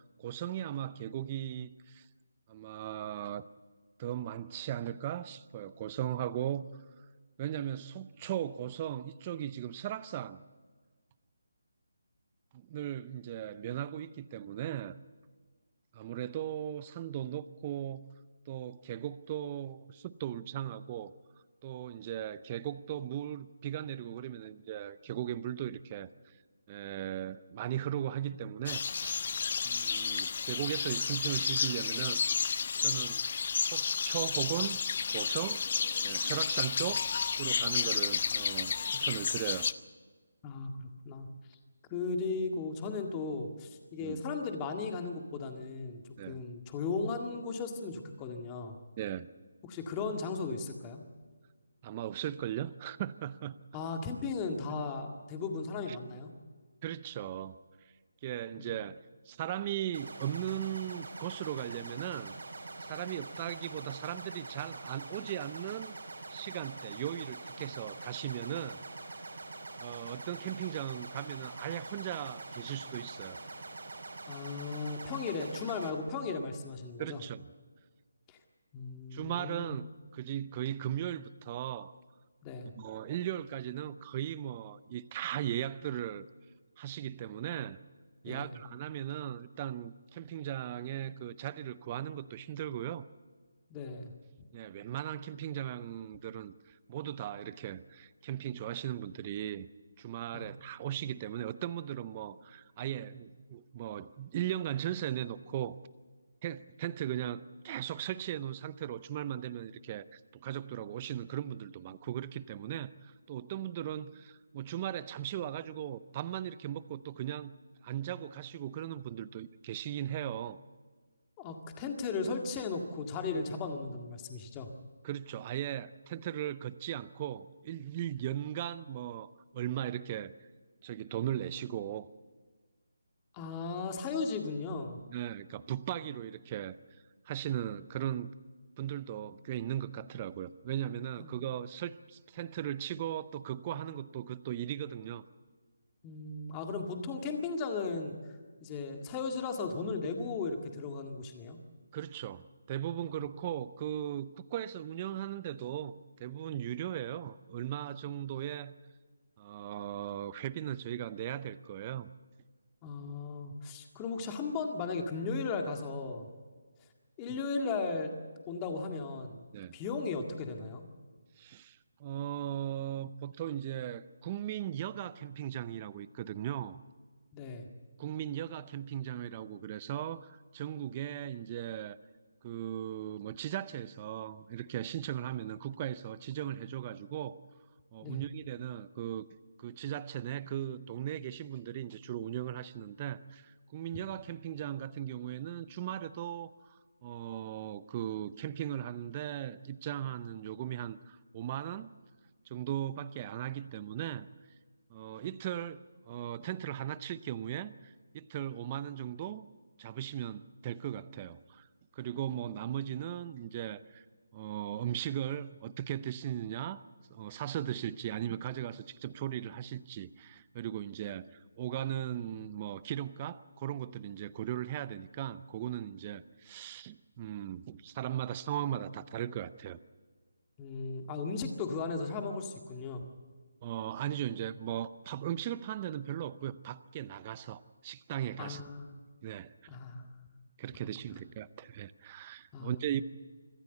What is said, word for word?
고성이 아마 계곡이 아마 더 많지 않을까 싶어요. 고성하고, 왜냐하면 속초, 고성 이쪽이 지금 설악산을 이제 면하고 있기 때문에 아무래도 산도 높고 또 계곡도 숲도 울창하고 또 이제 계곡도 물 비가 내리고 그러면 이제 계곡의 물도 이렇게 에, 많이 흐르고 하기 때문에 음, 계곡에서 이 캠핑을 즐기려면은 저는 속초 혹은 고성, 네, 설악산 쪽으로 가는 거를 어, 추천을 드려요. 아, 그렇구나. 그리고 저는 또 이게 음, 사람들이 많이 가는 곳보다는 네, 조금 조용한 곳이었으면 좋겠거든요. 예, 혹시 그런 장소도 있을까요? 아마 없을걸요? 아, 캠핑은 다 대부분 사람이 많나요? 그렇죠. 이게 이제 사람이 없는 곳으로 가려면은 사람이 없다기보다 사람들이 잘 안 오지 않는 시간대, 요일을 택해서 가시면은 어, 어떤 캠핑장 가면은 아예 혼자 계실 수도 있어요. 아, 평일에, 주말 말고 평일에 말씀하시는 그렇죠. 거죠? 음, 주말은 그지 거의 금요일부터 네. 어, 일요일까지는 거의 뭐 이 다 예약들을 하시기 때문에 예약을 네. 안 하면은 일단 캠핑장에 그 자리를 구하는 것도 힘들고요. 네. 예, 웬만한 캠핑장들은 모두 다 이렇게 캠핑 좋아하시는 분들이 주말에 네. 다 오시기 때문에 어떤 분들은 뭐 아예 뭐 일 년간 전세 내놓고 텐- 텐트 그냥 계속 설치해 놓은 상태로 주말만 되면 이렇게 또 가족들하고 오시는 그런 분들도 많고 그렇기 때문에 또 어떤 분들은 뭐 주말에 잠시 와가지고 밥만 이렇게 먹고 또 그냥 안 자고 가시고 그러는 분들도 계시긴 해요. 아, 그 텐트를 설치해 놓고 자리를 잡아 놓는다는 말씀이시죠? 그렇죠. 아예 텐트를 걷지 않고 일, 일 연간 뭐 얼마 이렇게 저기 돈을 내시고 아, 사유지군요. 네, 그러니까 붙박이로 이렇게 하시는 그런 분들도 꽤 있는 것 같더라고요. 왜냐면은 그거 설, 텐트를 치고 또 걷고 하는 것도 그것도 일이거든요. 음, 아, 그럼 보통 캠핑장은 이제 사유지라서 돈을 내고 이렇게 들어가는 곳이네요? 그렇죠. 대부분 그렇고 그 국가에서 운영하는데도 대부분 유료예요. 얼마 정도의 어, 회비는 저희가 내야 될 거예요. 아, 그럼 혹시 한 번, 만약에 금요일 날 가서 일요일 날 온다고 하면 네. 비용이 어떻게 되나요? 어, 보통 이제 국민 여가 캠핑장이라고 있거든요. 네. 국민 여가 캠핑장이라고 그래서 전국에 이제 그 뭐 지자체에서 이렇게 신청을 하면은 국가에서 지정을 해줘가지고 어, 네. 운영이 되는 그, 그 지자체 내 그 동네에 계신 분들이 이제 주로 운영을 하시는데 국민 여가 캠핑장 같은 경우에는 주말에도 어, 그 캠핑을 하는데 입장하는 요금이 한 오만 원 정도밖에 안 하기 때문에 어, 이틀 어, 텐트를 하나 칠 경우에 이틀 오만 원 정도 잡으시면 될 것 같아요. 그리고 뭐 나머지는 이제 어, 음식을 어떻게 드시느냐, 어, 사서 드실지 아니면 가져가서 직접 조리를 하실지 그리고 이제 오가는 뭐 기름값 그런 것들을 이제 고려를 해야 되니까 그거는 이제 음, 사람마다 상황마다 다 다를 것 같아요. 음, 아, 음식도 그 안에서 사 먹을 수 있군요. 어, 아니죠. 이제 뭐 밥- 음식을 파는 데는 별로 없고요. 밖에 나가서 식당에 가서 아, 네 아, 그렇게 드시면 될 것 그렇구나. 같아요. 네. 언제 아, 이-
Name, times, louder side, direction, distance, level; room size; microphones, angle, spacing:
voice 1, 0.0-2.1 2.5-3.4 4.0-6.7 7.4-10.4 12.5-15.0 15.9-18.1 18.5-21.1 21.6-26.3 26.7-29.2 29.6-32.2 32.8-33.2 33.6-34.8 35.1-35.7 36.0-37.1 37.4-39.7 44.0-44.2 46.2-46.4 49.0-49.3 51.8-53.5 55.9-56.0 56.8-57.6 58.2-59.0 59.3-62.4 62.8-65.9 66.3-68.8 69.8-73.4 77.0-77.5 79.1-82.0 82.7-86.3 86.8-87.8 88.2-93.1 94.5-99.7 100.0-105.8 106.4-117.5 117.8-120.6 125.0-130.3 130.8-132.1 135.1-136.8 137.3-138.3 138.8-145.2 151.9-158.7 159.4-162.1 167.3-167.4 169.5-169.8 171.4-176.8 178.0-182.0 182.4-187.3 187.9-189.3 189.6-201.9 202.5-204.3 204.9-209.5 209.8-211.7 211.9-214.0 214.3-216.8 217.1-229.8 233.6-238.6 239.2-239.5 240.6-243.0, right 11 dB, 25° right, 0.6 m, -37 dB
sound 1, 28.7-39.7, left 6 dB, 45° left, 0.7 m, -31 dB
voice 2, 40.4-41.3 41.9-48.8 49.6-51.0 53.7-56.3 58.6-58.7 74.3-77.2 78.3-78.4 78.7-79.7 82.4-82.7 88.3-88.6 93.7-94.1 100.3-100.4 121.4-124.7 133.3-135.0 141.2-141.4 146.0-148.2 148.6-151.6 162.8-166.3 167.2-168.1 168.5-169.4 169.7-170.8 177.3-177.7 188.0-188.2 230.6-233.0 238.4-238.9 239.7-240.3 242.5-242.9, left 4 dB, 15° left, 1.9 m, -36 dB
sound 2, 59.9-75.9, right 2 dB, 75° right, 4.9 m, -45 dB
25.5 x 14.5 x 8.2 m
figure-of-eight pair, 165°, 0 cm